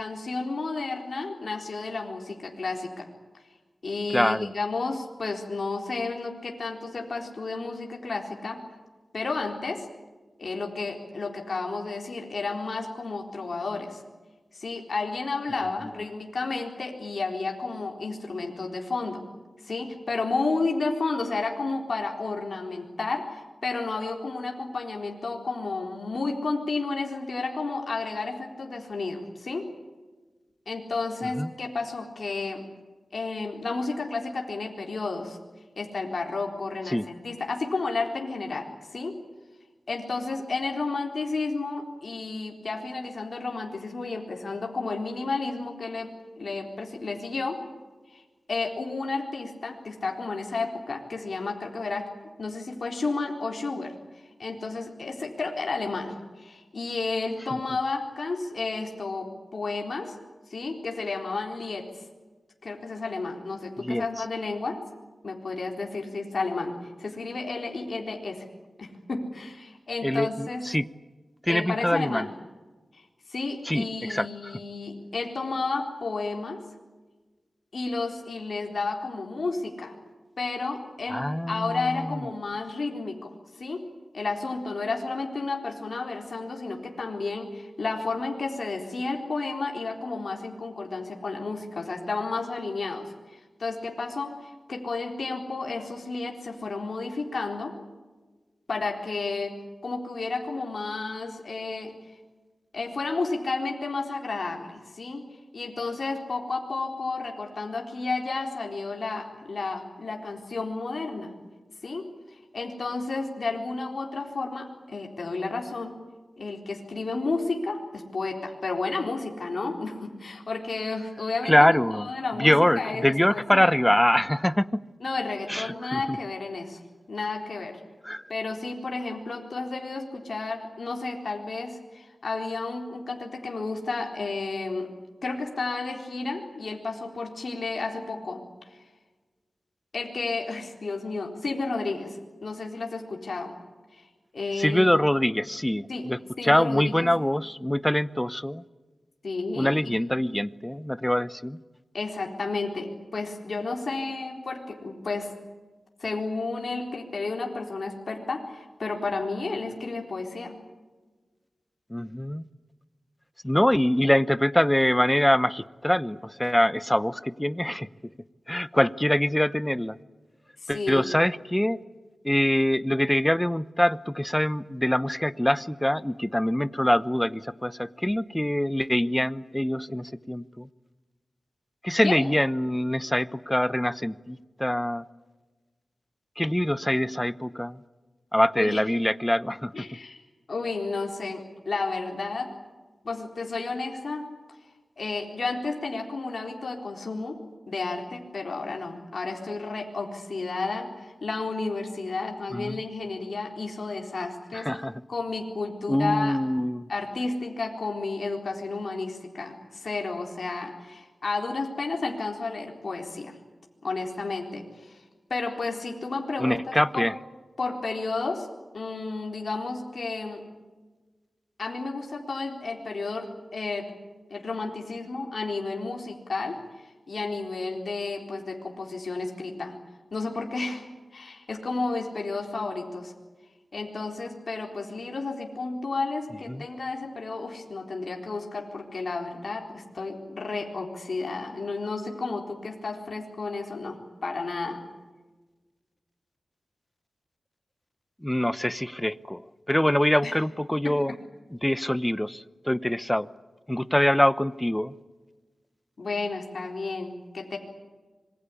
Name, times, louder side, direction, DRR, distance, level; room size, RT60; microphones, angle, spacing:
voice 1, 0.0-3.1 3.8-8.6 9.1-9.8 10.4-14.0 14.5-19.2 19.6-29.7 30.7-32.6 33.1-35.4 35.8-38.7 38.9-39.2 39.9-47.6 48.1-48.2 48.5-52.1 52.4-53.9 54.4-60.2 60.5-61.9 62.6-64.8 65.2-68.4 68.8-70.6 71.5-72.3 72.9-76.6 77.7-79.9 80.4-97.7 98.7-99.6 99.8-101.9 102.7-105.2 105.5-111.3 111.8-115.9 116.4-123.7 125.0-126.8 127.1-127.8 128.3-134.9 135.2-138.8 139.9-143.5 143.9-144.1 144.3-144.9 145.9-146.1 146.4-147.1 149.2-150.0 151.9-155.3 156.0-160.6 170.6-171.1 182.0-182.2 188.6-188.8 189.7-190.2 190.5-192.5 193.0-194.3 195.0-197.4 197.7-204.7 205.1-206.4 206.9-213.3 213.8-215.0 215.3-217.1 217.6-218.5 218.7-220.4 221.6-223.9 224.3-229.8 230.1-230.9 231.1-233.1 233.7-244.9 250.2-250.3 250.8-250.9 256.0-257.6, left 3 dB, 65° left, 1 dB, 4.0 m, -32 dB
voice 2, 4.1-4.5 31.2-31.5 36.9-37.0 57.5-57.6 63.8-64.2 70.0-70.9 71.4-72.3 73.6-74.3 74.5-74.6 81.1-82.2 121.4-122.1 122.4-124.8 125.5-126.2 128.0-128.2 144.6-148.6 149.6-151.6 161.9-162.4 163.4-167.9 168.5-170.0 170.7-171.8 172.2-180.7 181.8-185.0 186.4-187.8 188.3-189.9 202.5-202.8 204.5-204.9 205.9-206.9 216.4-217.1 236.5-236.6 248.2-249.4 249.7-251.1 251.6-253.3 253.7-254.9, left 1 dB, 10° left, 16 dB, 0.9 m, -24 dB
26.5 x 22.5 x 8.5 m, 1.3 s
wide cardioid pair, 75°, 0 cm